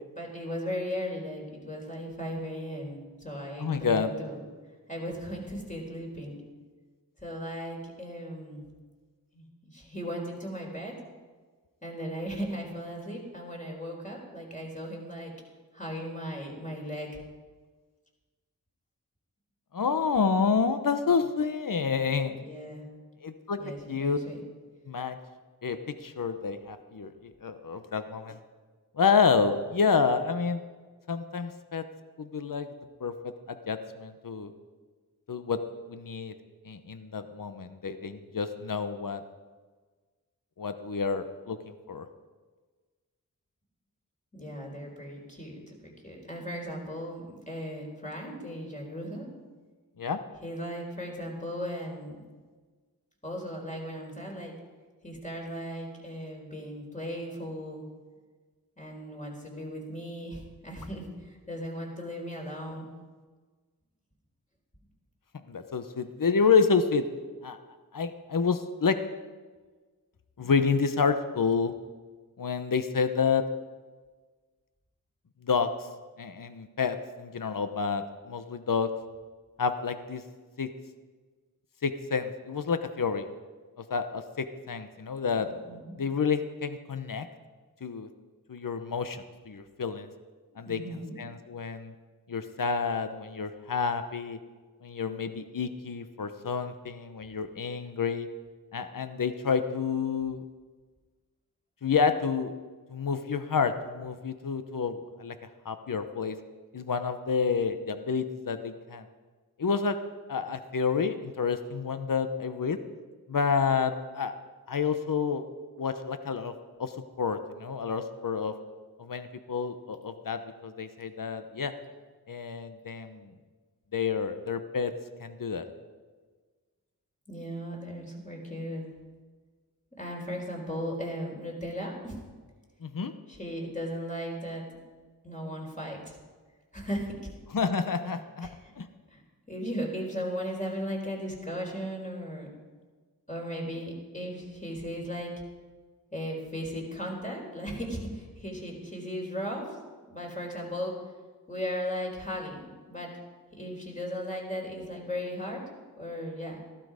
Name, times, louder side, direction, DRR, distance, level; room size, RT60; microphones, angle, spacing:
voice 1, 0.2-4.4 4.9-6.3 7.2-8.6 9.3-9.4 9.7-10.9 11.8-15.3 15.7-17.2 22.3-22.8 23.6-24.4 44.3-49.3 50.4-52.2 53.2-54.5 55.0-57.8 58.8-62.9 85.6-86.0 90.5-91.2 127.3-128.9 130.0-132.2 133.3-134.6 135.2-136.2 136.7-137.1 138.4-138.7 139.1-139.2 139.5-142.5 143.3-145.3 146.1-149.8 150.1-150.9 151.5-153.1 153.5-155.6 156.0-156.6, equal, 20° left, -1 dB, 4.4 m, -37 dB
voice 2, 3.6-4.1 19.7-22.4 23.2-23.6 23.9-24.2 24.9-25.2 25.6-28.4 28.9-30.6 31.1-31.8 32.2-32.7 33.0-33.1 33.5-34.5 35.3-35.6 35.9-36.3 36.6-39.2 40.6-42.1 50.0-50.2 65.5-67.1 67.4-67.6 67.9-69.0 70.4-71.7 72.4-73.5 75.4-75.7 76.2-78.9 79.6-80.2 80.6-80.7 81.8-83.3 83.9-85.5 86.0-87.3 87.8-88.1 88.5-90.1 90.6-90.8 91.2-91.9 92.3-94.4 94.8-98.3 98.7-100.4 101.8-102.5 102.9-105.4 105.6-106.4 106.7-109.0 109.6-110.0 110.3-112.8 113.3-114.3 114.7-115.5 115.8-116.5 116.8-118.5 119.0-121.7 122.3-123.3 123.9-124.9 125.2-125.7 132.8-133.1 137.5-138.5 138.8-138.9, left 5 dB, 60° left, 10 dB, 0.9 m, -29 dB
15.5 x 12.0 x 5.0 m, 1.4 s
wide cardioid pair, 45°, 36 cm